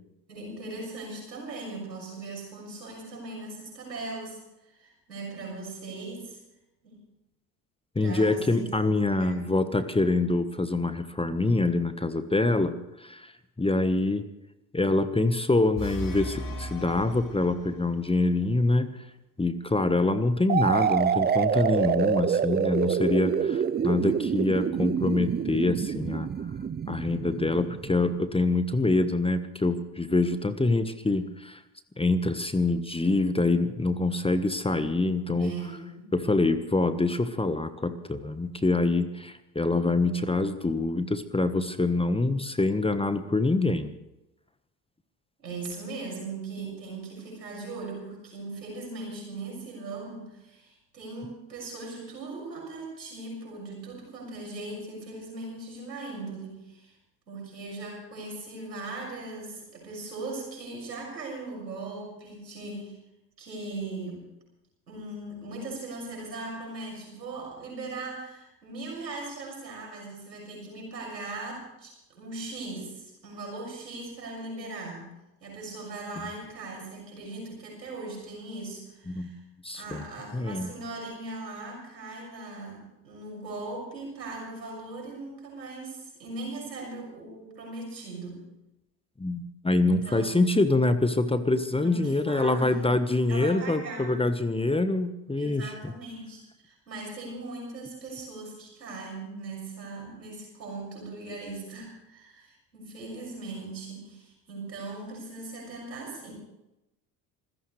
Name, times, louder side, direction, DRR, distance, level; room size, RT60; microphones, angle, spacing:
voice 1, 0.3-4.4 4.7-6.4 6.8-6.9 8.0-8.7 9.1-9.4 35.3-36.1 45.4-57.0 57.3-63.0 63.4-64.3 64.9-75.1 75.4-79.4 79.7-88.5 89.8-90.3 91.7-92.9 93.3-94.2 95.4-106.3, right 2 dB, 85° right, -1 dB, 6.6 m, -39 dB
voice 2, 7.9-13.3 13.6-14.2 14.7-18.9 19.4-26.3 26.9-31.6 32.0-35.5 36.1-43.9 79.1-79.3 79.6-80.0 80.3-80.7 89.2-95.9, left 2 dB, 10° left, 11 dB, 1.3 m, -25 dB
sound 1, 15.8-18.0, left 1 dB, 40° left, 3.5 m, -37 dB
sound 2, 20.5-28.2, right 7 dB, 20° right, 0.7 m, -27 dB
26.5 x 15.5 x 3.3 m, 0.92 s
figure-of-eight pair, 60°, 50 cm